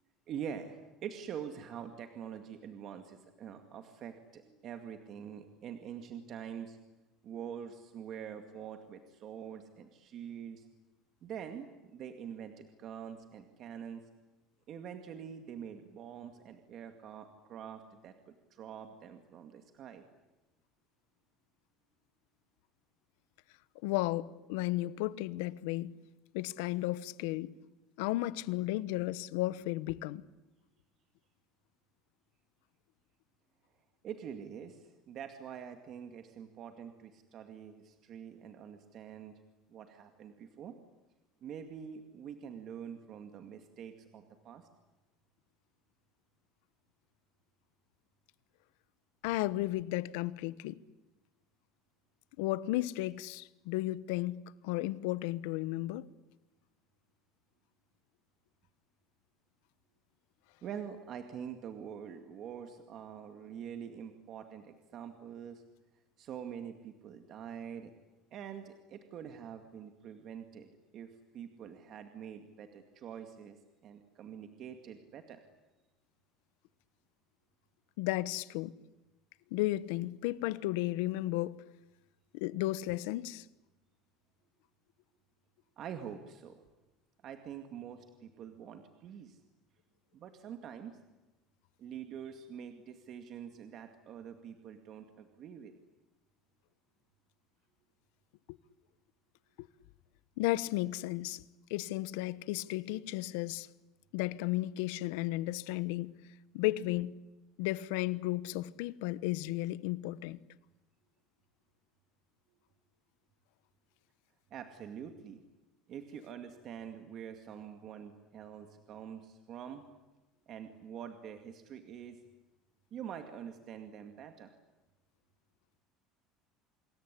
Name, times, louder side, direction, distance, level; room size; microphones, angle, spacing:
voice 1, 0.3-6.8 7.2-10.7 11.2-14.0 14.7-20.0 34.0-39.4 39.7-40.8 41.4-44.7 60.6-65.6 66.2-67.9 68.3-71.1 71.3-73.6 73.8-75.4 85.8-86.6 87.2-89.4 90.1-91.0 91.8-95.8 114.5-115.4 115.9-119.8 120.5-122.2 122.9-124.5, right 8 dB, 40° right, 2.2 m, -45 dB
voice 2, 23.8-25.9 26.3-27.5 28.0-30.2 49.2-50.8 52.4-56.1 78.0-78.7 79.5-81.6 82.3-83.4 100.4-101.4 101.7-103.7 104.1-106.1 106.5-107.1 107.6-110.4, left 17 dB, 85° left, 1.1 m, -34 dB
27.0 x 22.0 x 10.0 m
cardioid pair, 150°, 0 cm